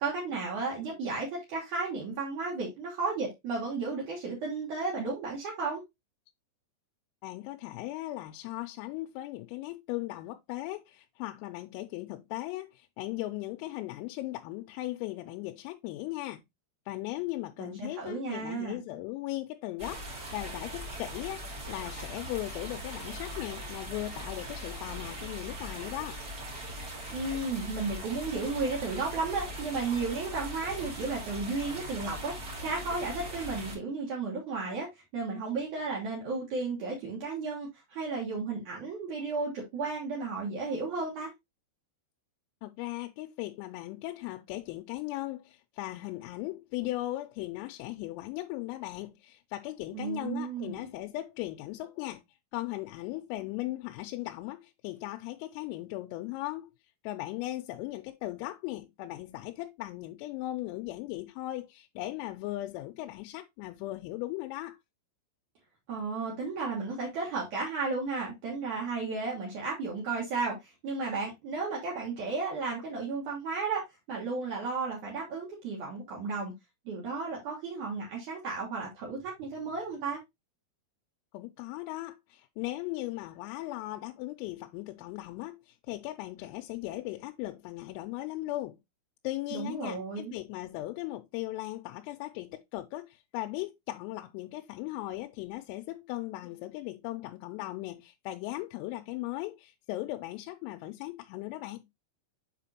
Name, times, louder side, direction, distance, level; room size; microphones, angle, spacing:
voice 1, 0.0-5.8 17.6-18.8 27.1-34.9 35.1-41.3 49.9-50.8 65.9-76.5 76.9-80.2 89.5-90.3, right 4 dB, 80° right, 1.7 m, -34 dB
voice 2, 7.2-16.4 16.9-26.2 42.6-52.2 52.5-56.7 57.0-64.8 81.3-88.8 89.2-101.9, left 17 dB, 90° left, 3.2 m, -38 dB
sound 1, 19.8-33.8, equal, 45° right, 1.3 m, -40 dB
6.9 x 5.0 x 2.8 m
omnidirectional pair, 5.8 m